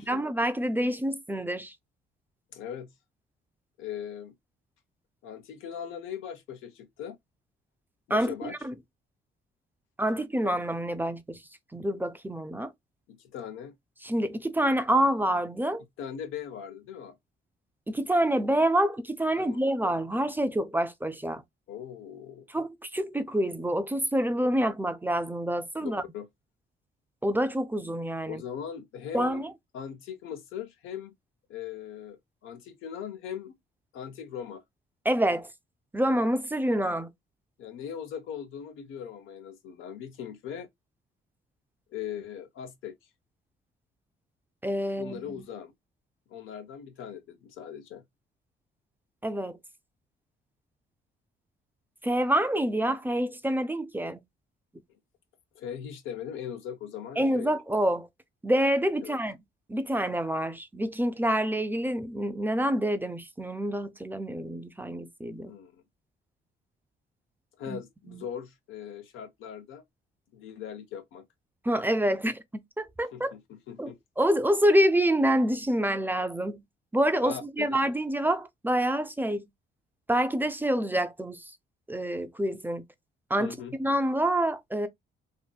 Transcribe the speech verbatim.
Ama belki de değişmişsindir. Evet. Ee, Antik Yunan'la neyi baş başa çıktı? Başa Antik baş. Yunan, Antik Yunan'la mı ne baş başa çıktı? Dur bakayım ona. İki tane. Şimdi iki tane A vardı. İki tane de B vardı değil mi? İki tane B var, iki tane Tamam. C var. Her şey çok baş başa. Oo, Çok küçük bir quiz bu. otuz soruluğunu yapmak lazımdı asıl da. doğru. O da çok uzun O yani. zaman hem Yani Antik Mısır hem e, Antik Yunan hem Antik Roma. evet. Roma, Mısır, Yunan. Yani neye uzak olduğumu biliyorum ama en azından. Viking ve e, Aztek. Ee, Bunlara uzağım. Onlardan bir tane dedim sadece. evet. F var mıydı ya? F hiç demedin ki. F hiç demedim. En uzak o zaman En şey. uzak o. D'de bir Evet. tane bir tane var. Vikinglerle ilgili n- neden D demiştin? Onu da hatırlamıyorum. Dur, hangisiydi? Hmm. Ha, zor e, şartlarda liderlik yapmak. Ha, evet. O, o soruyu bir yeniden düşünmen lazım. Bu arada o Aa, soruya evet. verdiğin cevap bayağı şey. Belki de şey olacaktı bu e, quizin. Hı Antik hı. Yunan'la e,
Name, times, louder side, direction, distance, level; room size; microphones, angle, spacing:
voice 1, 0.1-1.7 8.1-8.7 10.0-11.4 11.7-12.7 14.0-15.8 17.9-21.4 22.5-26.0 27.2-28.4 29.1-29.5 35.1-35.5 35.9-37.1 44.6-45.2 49.2-49.6 52.0-54.2 57.2-58.1 58.4-59.4 59.7-65.5 67.7-67.8 68.1-68.2 71.6-73.3 73.8-73.9 74.2-76.6 76.9-79.4 80.1-81.4 81.9-82.8 83.3-84.9, right 1 dB, 10° right, 0.4 m, -27 dB
voice 2, 2.5-2.9 3.8-4.3 5.2-7.2 8.1-8.5 13.1-13.7 16.0-17.2 19.4-19.6 21.7-22.5 25.8-26.3 28.3-29.4 29.7-31.1 31.5-32.2 32.4-33.6 33.9-34.6 37.6-40.7 41.9-42.9 45.0-45.7 46.3-48.0 55.5-57.5 59.0-59.2 65.5-65.8 67.6-69.8 70.3-71.3 73.1-74.0 77.2-77.8 83.4-83.8, left 8 dB, 90° left, 0.7 m, -40 dB
2.7 x 2.6 x 2.3 m
cardioid pair, 90°, 20 cm